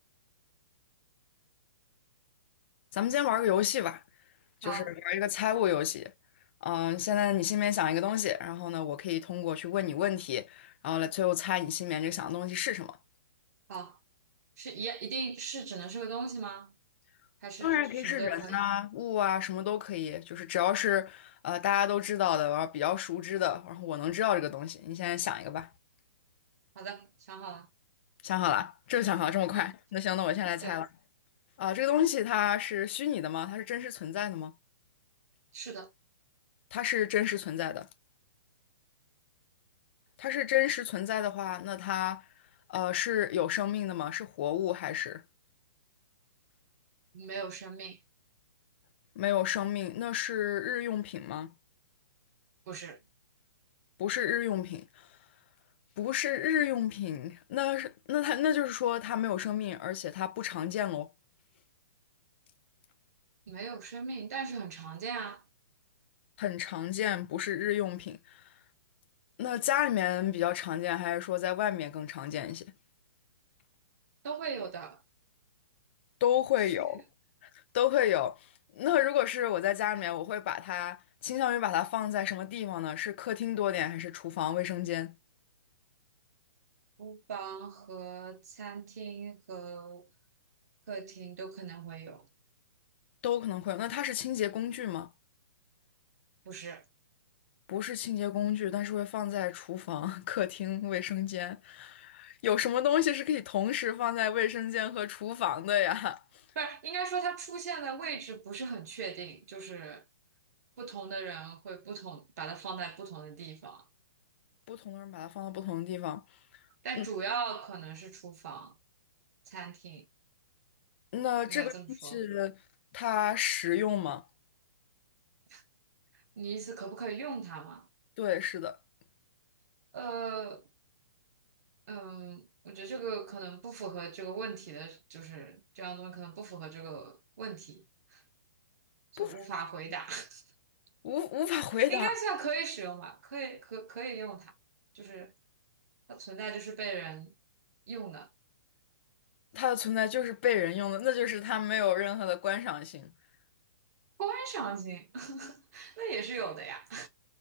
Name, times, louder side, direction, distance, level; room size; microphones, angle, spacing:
voice 1, 2.9-4.0 4.6-6.1 6.6-13.0 17.6-25.7 28.2-30.9 31.6-34.5 36.7-37.9 40.2-42.2 42.7-45.2 49.2-51.5 54.0-54.8 56.0-61.1 66.4-68.2 69.4-72.6 76.2-77.0 77.7-78.4 78.7-85.2 93.2-95.1 97.7-106.2 114.7-116.2 117.0-117.1 121.1-121.7 122.0-122.6 122.9-124.2 128.2-128.8 139.2-139.4 141.0-142.1 149.5-153.1, left 12 dB, 25° left, 0.5 m, -31 dB
voice 2, 14.6-16.7 17.4-18.6 26.8-27.7 29.5-29.7 30.6-30.8 35.5-35.9 47.1-48.0 52.7-53.0 63.5-65.4 74.2-75.0 87.0-90.1 90.9-92.3 96.5-96.8 106.6-110.0 110.8-113.8 116.8-118.7 119.5-120.0 121.5-122.2 125.5-125.6 126.4-127.9 129.9-130.6 131.9-137.8 138.1-138.2 139.1-140.4 141.9-144.5 144.9-145.3 146.1-147.3 147.9-148.3 154.2-157.1, right 6 dB, 35° right, 1.1 m, -39 dB
4.8 x 3.9 x 2.7 m
hypercardioid pair, 175°, 14 cm